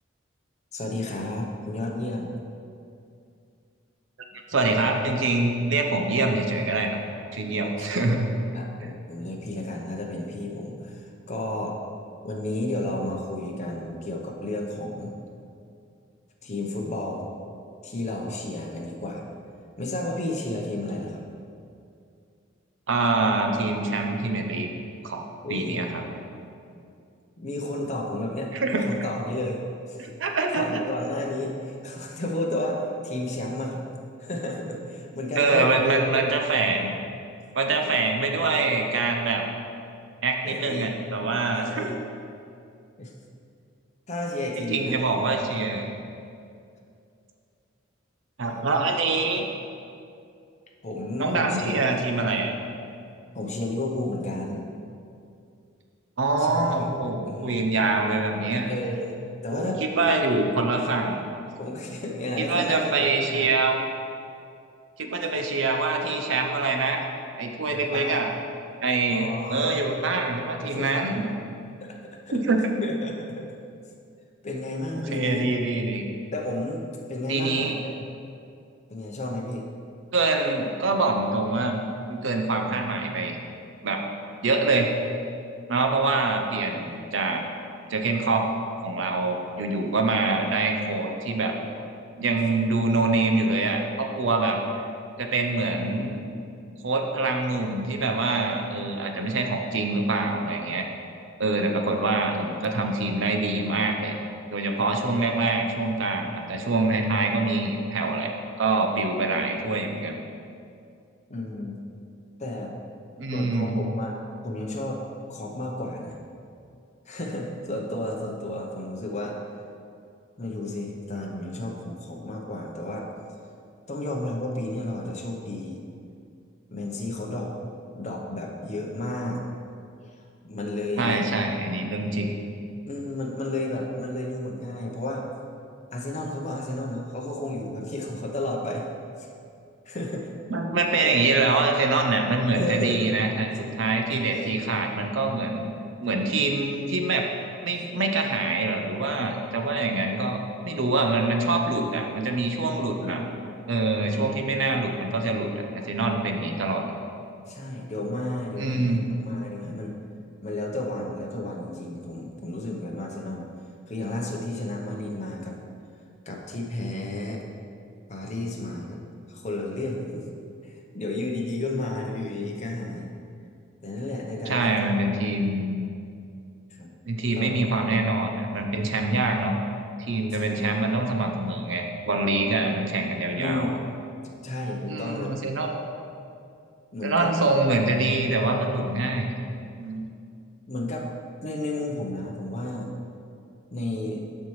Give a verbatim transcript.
สวัสดีครับคุณยอดเยี่ยมสวัสดีครับจริงๆเรียกผมเยี่ยมเฉยๆก็ได้ครับชื่อเยี่ยม อ่ะผมผมเรียกพี่แล้วกันน่าจะเป็นพี่ผมก็วันนี้เดี๋ยวเรามาคุยกันเกี่ยวกับเรื่องของทีมฟุตบอลที่เราเชียร์กันดีกว่าไม่ทราบว่าพี่เชียร์ทีมอะไรเหรอครับอ่าทีมแชมป์พรีเมียร์ลีกของปีอุ้ยนี้ครับ มีคนตอบผมแบบเนี้ยมีคนตอบนี้เลยฟังก่อนหน้านี้จะพูดตัวว่าทีมแชมป์อะมันใกเออล้ๆกันเลยมันมันมันจะแฝงมันจะแฝงไปด้วยการแบบแอคนิดนึงแอคทีฟอ่ะแต่ว่า แอคทีฟถ้าเชียร์จริงทีมอื่นๆจะบอกว่าเชียร์ครับแล้วอันนี้ผมน้องผมเชียร์ ดำเชียร์ทีมอะไรอ่ะผมเชียร์ลิเวอร์พูลเหมือนกันอ๋อใช่โอ้โหอืมคุยกันยาวเลยแบบนี้เออแต่ว่าถ้าคิดว่าอยู่คนละฝั่งผมอย่างนั้นคิดว่าจะไปก็น่าจะถูกเชียร์คิดว่าจะไปเชียร์ว่าที่แชมป์อะไรนะไอ้ถ้วยเล็กๆอ่ะไอ้อ๋เอออยู่อตั้งคิดว่าทีมนั้น เป็นไงมั่งโอเคเป็นไงดีดีดีแต่ผมเป็นไงทีนี้บ้างครับเป็นไงชอบไหมพี่เกินก็บอกตรงว่ามันเกินความคาดหมายไปแบบเยอะเลยเนาะเพราะว่าเปลี่ยนจากเจอร์เก้นคล็อปของเราอยู่ๆก็มาได้โค้ชที่แบบยังดูโนเนมอยู่เลยอ่ะก็กลัวแบบจะเป็นเหมือนโค้ชพลังหนุ่มที่แบบว่าเอออาจจะไม่ใช่ของจริงหรือเปล่าอะไรเงี้ยเออแต่ปรากฏว่าเออก็ทำทีมได้ดีมากเลย โดยเฉพาะช่วงแรกๆช่วงกลางแต่ช่วงท้ายๆก็มีแผ่วแหละก็ปิวไปหลายถ้วยเหมือนกันอืมแต่อืส่วนตัวผมมอะผมยังชอบคล็อปมากกว่านะ ส่วนตัวส่วนตัวผมรู้สึกว่าไม่รู้สิแต่ผมยังชอบของขอบมากกว่าแต่ว่าต้องยอมรับว่าปีนี้เราอาจจะโชคดีแมนซีเขาดรอปดรอปแบบเยอะมากมันเลยใช่ใช่อันนี้เรื่องจริงอืมมันมันเลยแบบมันเลยดูเหมือนง่ายเพราะว่าอาร์เซนอลเขาก็อาร์เซนอลเนอะเขาก็คงอยู่กับที่ของเขาตลอดไป มันมันเป็นอย่างนี้แล้วอาร์เซนอลเนี่ยมันเหมือนจะดีนะแต่สุดท้ายที่เด็ดที่ขาดมันก็เหมือนเหมือนทีมที่แบบไม่ไม่กระหายหรอกหรือว่าจะว่าอย่างนั้นก็ไม่รู้อ่ะมันมันชอบหลุดอ่ะมันจะมีช่วงหลุดนะเออช่วงที่ไม่น่าหลุดมันก็จะหลุดอะอาร์เซนอลเป็นอย่างนี้ตลอดใช่เดี๋ยวมาเดี๋ยวอืม ไม่เดี๋ยวมาเดี๋ยวให้มันมันแล้วแต่วันแล้วแต่วันจริงๆผมผมรู้สึกเหมือนมาร์เซนอลคืออย่างล่าสุดที่ชนะมาดริดมากับกับที่แพ้ปารีสมาคนละเรื่องเดี๋ยวอยู่ดีๆก็มาเดี๋ยวอยู่ดีๆก็หายแต่นั่นแหละในการใช่ที่มันเป็นทีมครับเป็นทีมก็ไม่มีความแน่นอนอะมันเป็นแชมป์ยากเนาะทีมจะเป็นแชมป์มันต้องสม่ำเสมอไงบอลลีกอะมันแข่งกันอืมยาวใช่ถูๆอืมกต้องเลยอาร์เซนอลอาร์เซนอลเหมือนกับทรงเหมือนจะดีแต่ว่ามันหลุดง่ายอืมเหมือนกับในในมุมผมนะผมว่าใน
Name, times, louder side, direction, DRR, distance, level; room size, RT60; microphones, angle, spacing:
voice 1, 0.7-2.3 4.6-4.7 7.6-7.9 8.5-11.7 12.2-15.1 16.4-17.3 17.8-19.2 19.8-21.2 25.4-25.8 27.4-28.5 28.8-29.6 29.9-30.1 30.5-33.9 34.2-36.9 37.9-38.0 40.4-40.9 41.5-42.0 43.0-43.1 44.1-45.6 48.5-48.7 50.8-51.8 53.3-54.6 56.4-56.9 57.3-57.7 58.7-59.2 59.4-59.8 60.7-60.9 61.6-63.5 65.3-65.4 67.7-68.2 69.1-69.9 70.6-70.9 71.8-72.4 72.8-73.1 74.4-75.4 76.3-76.8 77.1-78.0 78.9-79.7 111.3-111.8 112.4-112.7 113.3-115.0 115.3-116.2 117.1-119.4 120.4-123.1 123.9-125.8 126.7-127.5 127.9-129.4 130.4-131.3 132.9-135.3 135.9-138.8 139.2-139.3 139.9-140.3 141.0-141.1 142.5-143.1 144.3-144.6 153.0-153.4 157.5-160.0 160.4-163.5 163.9-165.6 166.3-167.4 168.1-169.0 169.3-170.3 170.6-173.1 173.8-175.1 176.7-176.9 177.4-177.5 180.3-180.7 183.3-183.8 184.4-185.4 186.9-187.3 190.7-191.1 191.4-192.9 193.7-194.3, left 1 dB, 35° left, 0 dB, 0.8 m, -32 dB
voice 2, 4.3-7.0 7.3-8.3 22.9-24.7 25.0-25.2 25.5-26.2 28.5-29.1 30.0-30.8 35.4-36.9 37.5-39.5 40.2-41.9 44.6-46.0 48.4-49.5 51.2-52.5 56.2-58.7 59.5-61.3 62.4-63.8 65.0-67.1 67.4-68.3 68.8-71.3 72.3-72.7 75.1-76.0 77.3-77.8 80.1-81.8 82.1-83.4 83.8-84.0 84.4-84.9 85.7-87.4 87.9-88.5 88.8-91.5 92.2-94.6 95.2-96.2 96.8-100.8 101.4-104.1 104.5-108.3 108.6-110.2 113.2-113.8 131.0-132.3 140.5-143.5 143.8-145.7 146.0-147.3 147.6-153.2 153.7-156.9 158.6-159.0 174.5-175.9 177.1-179.5 180.0-183.7 184.9-185.8 187.0-189.3 189.8-190.1, right 3 dB, 65° right, 3 dB, 0.7 m, -25 dB
12.5 x 4.5 x 3.2 m, 2.5 s
head